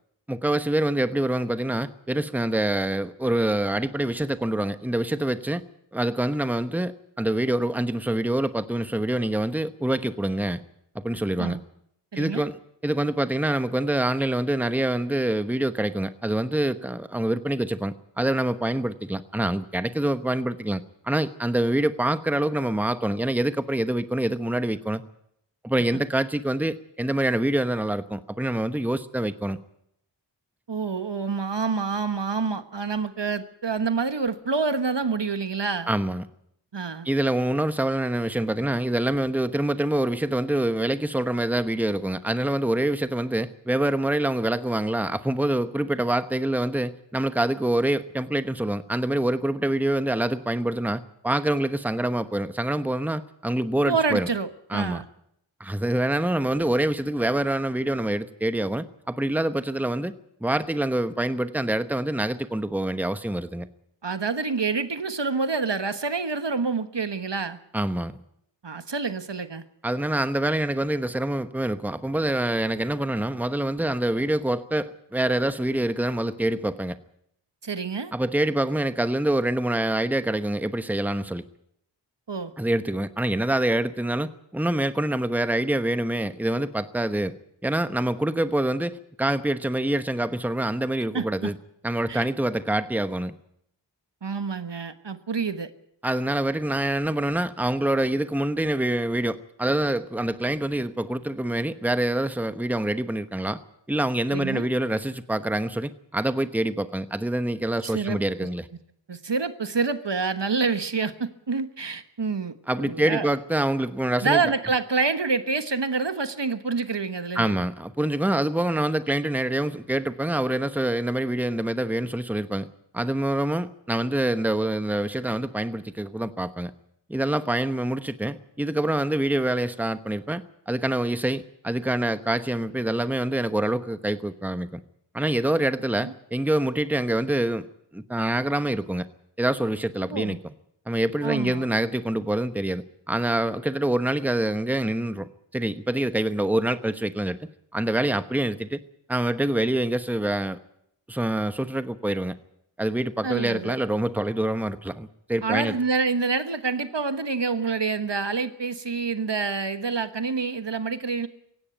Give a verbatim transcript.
முக்காவாசி பேர் வந்து எப்படி வருவாங்கன்னு பார்த்தீங்கன்னா, வெறும் அந்த ஒரு அடிப்படை விஷயத்த கொண்டு வருவாங்க. இந்த விஷயத்த வச்சு அதுக்கு வந்து நம்ம வந்து அந்த வீடியோ ஒரு ஐந்து நிமிஷம் வீடியோ, இல்ல பத்து நிமிஷம் வீடியோ நீங்க வந்து உருவாக்கி குடுங்க அப்படின்னு ஆ. சொல்லிருவாங்க. சரிங்க. இதுக்கு வந் இதுக்கு வந்து பார்த்தீங்கன்னா, நமக்கு வந்து ஆன்லைன்ல வந்து நெறைய வந்து வீடியோ கெடைக்குங்க. அது வந்து க அவங்க விற்பனைக்கு வச்சிருப்பாங்க. அத நம்ம பயன்படுத்திக்கலாம். ஆனா அங்க கெடைக்கிறத பயன்படுத்திக்கலாம். ஆனா அந்த வீடியோ பார்க்குற அளவுக்கு நம்ம மாத்தணும். ஏன்னா எதுக்கப்புறம் எது வைக்கணும், எதுக்கு முன்னாடி வைக்கணும், அப்புறம் ம். எந்த காட்சிக்கு வந்து எந்த மாரியான வீடியோ இருந்தா நல்லாருக்கும் அப்படின்னு நம்ம வந்து யோசிச்சு தான் வைக்கணும். ஓ! ஓமா, ஆமா, ஆமா, ஆமா. அ நமக்கு த அந்த மாதிரி ஒரு ஃப்ளோ இருந்தா தான் முடியும் இல்லைங்களா? ஆமாங்க. ஆ. இதில இன்னொரு சவாலான என்ன விஷயம்னு பார்த்தீங்கன்னா, இது எல்லாமே வந்து திரும்ப திரும்ப ஒரு விஷயத்த வந்து விளக்கி சொல்ற மாரி தான் வீடியோ இருக்குங்க. அதனால வந்து ஒரே விஷயத்த வந்து வெவ்வேறு முறையில அவங்க விளக்குவாங்களா, அப்பம்போது குறிப்பிட்ட வார்த்தைகள்ல வந்து நம்மளுக்கு அதுக்கு ஒரே டெம்ப்ளேட்ன்னு சொல்லுவாங்க. அந்த மாரி ஒரு குறிப்பிட்ட வீடியோ வந்து எல்லாத்துக்கும் பயன்படுத்துனா, பார்க்கிறவங்களுக்கு சங்கடமா போயிரும். சங்கடம் போகும்னா, அவங்களுக்கு போர் போர் அடிச்சு போயிரும். அடிச்சிரும். ஆ. ஆமா. அது வேணாலும் நம்ம வந்து ஒரே விஷயத்துக்கு வெவ்வேறான வீடியோ நம்ம எடுத்து தேடி ஆகணும். அப்படி இல்லாத பட்சத்தில வந்து வார்த்தைகள் அங்க பயன்படுத்தி அந்த இடத்த வந்து நகர்த்தி கொண்டு போக வேண்டிய அவசியம் வருதுங்க. அதாவது நீங்க எடிட்டிங்ன்னு சொல்லும்போதே அதுல ரசனைங்கிறது ரொம்ப முக்கியம் இல்லைங்களா? ஆமா. ஆ சொல்லுங்க, சொல்லுங்க. அதனால அந்த வேலை எனக்கு வந்து இந்த சிரமம் எப்பவுமே இருக்கும். அப்பம்போது எனக்கு என்ன பண்ணுவேன்னா, முதல்ல வந்து அந்த வீடியோக்கு ஒத்த வேற ஏதாச்சும் வீடியோ இருக்குதான்னு முதல்ல தேடி பார்ப்பேங்க. சரிங்க. அப்ப தேடி பார்க்கும்போது எனக்கு அதுலேருந்து ஒரு இரண்டு, மூன்று ஐடியா கிடைக்குங்க. எப்படி செய்யலாம்னு சொல்லி. ஓ! அத எடுத்துக்குவேன். ஆனா என்னதான் அத எடுத்திருந்தாலும், இன்னும் மேற்கொண்டு நம்மளுக்கு வேற ஐடியா வேணுமே! இது வந்து பத்தாது. ஏன்னா, நம்ம குடுக்க போறது வந்து காப்பி அடிச்ச மாரி, ஈ அடிச்சவன் காப்பின்னு சொல்ற மாரி அந்த மாரி இருக்கக்கூடாது. நம்மளோட தனித்துவத்த காட்டி ஆகணும். ஆமாங்க. அ புரியுது. அதனால பாட்டுக்கு நான் என்ன பண்ணுவேன்னா, அவங்களோட இதுக்கு முந்தின வீ வீடியோ அதாவது அந்த கிளையண்ட் வந்து இப்ப குடுத்திருக்க மாரி வேற ஏதாவது சொ வீடியோ அவங்க ரெடி பண்ணியிருக்காங்களா? இல்ல அவங்க எந்த சரிங்க. மாரியான வீடியோல ரசிச்சு பார்க்குறாங்கன்னு சொல்லி, அத போய் தேடி பார்ப்பேங்க. அதுக்கு தான் இன்னைக்கெல்லாம் சோசியல் மீடியா சிறப்பு, இருக்குங்களே! சிறப்பு, சிறப்பு, சிறப்பு. அ நல்ல விஷயம். ம். அப்படி தேடி அ பார்த்து அவங்களுக்கு ரசனை அதாவது அந்த கிள கிளையன்ட்டுடைய டேஸ்ட் என்னங்கிறத ஃபர்ஸ்ட் நீங்க புரிஞ்சுக்கிருவீங்க அதுலேருந்து. ஆமா. புரிஞ்சுக்குவேன். அதுபோக நான் வந்து கிளையன்ட்ட நேரடியாவும் கேட்டுருப்பேங்க. அவரு என்ன சொ இந்த மாரி வீடியோ இந்த மாரி தான் வேணும்னு சொல்லி சொல்லியிருப்பாங்க. அது மூலமா நான் வந்து இந்த ஒ இந்த விஷயத்த நான் வந்து பயன்படுத்திக்கிறதுக்கு தான் பார்ப்பேங்க. இதெல்லாம் பயன் முடிச்சுட்டு, இதுக்கப்புறம் வந்து வீடியோ வேலைய ஸ்டார்ட் பண்ணியிருப்பேன். அதுக்கான இசை, அதுக்கான காட்சி அமைப்பு இது எல்லாமே வந்து எனக்கு ஓரளவுக்கு கை குடுக்க ஆரம்பிக்கும். ஆனா ஏதோ ஒரு இடத்துல எங்கேயோ முட்டிட்டு அங்க வந்து நகராம இருக்குங்க. ஏதாச்சும் ஒரு விஷயத்துல ஓ! அப்படியே நிக்கும். நம்ம எப்படிதான் ஓமா. இங்கேருந்து நகர்த்தி கொண்டு போறதுன்னு தெரியாது. ஆனா கிட்டத்தட்ட ஒரு நாளைக்கு அது அங்கேயே நின்றும். சரி இப்போதைக்கு இத கை வைக்கணும். ஒரு நாள் கழிச்சு வைக்கலாம்னு சொல்லிட்டு, அந்த வேலைய அப்படியே நிறுத்திட்டு, நான் பாட்டுக்கு வெளிய எங்கேயாச்சும் வே சு சுற்றுறதுக்கு போயிருவேங்க. அது வீட்டு பக்கத்திலேயே நல்லது. இருக்கலாம், இல்ல ரொம்ப தொலைதூரமா இருக்கலாம். சரி ஆனா பயண இந்த இந்த நேரத்தில கண்டிப்பா வந்து நீங்க உங்களுடைய இந்த அலைபேசி, இந்த இதெல்லாம் கணினி இதெல்லாம் மடிக்கிறீங்களா?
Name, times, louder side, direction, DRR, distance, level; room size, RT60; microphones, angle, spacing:
voice 1, 0.3-5.6 5.9-10.6 11.0-11.6 12.1-12.6 12.8-25.0 25.6-29.6 35.9-36.2 37.0-54.3 54.7-55.0 55.6-60.1 60.4-63.7 67.7-68.2 69.8-77.0 78.1-81.4 82.6-87.3 87.6-91.6 91.8-93.4 96.0-103.6 103.9-108.7 112.7-114.4 117.3-122.7 122.9-126.7 127.1-134.8 135.1-137.7 137.9-139.1 139.4-140.5 140.9-147.4 147.7-148.8 149.1-150.6 151.1-152.4 152.8-155.7, right 1 dB, 5° right, 11 dB, 1.0 m, -26 dB
voice 2, 12.1-12.4 25.9-26.0 30.7-35.9 36.7-37.1 53.9-55.1 64.0-67.6 68.6-69.6 77.6-78.1 82.3-82.5 91.1-91.5 92.1-92.3 94.2-95.7 104.3-104.7 107.8-108.2 109.1-113.3 114.2-117.5 136.0-136.1 140.1-140.4 141.2-141.7 153.2-153.8 155.4-161.3, right 4 dB, 70° right, 11 dB, 1.3 m, -27 dB
17.5 x 16.5 x 9.2 m, 0.74 s
wide cardioid pair, 40°, 44 cm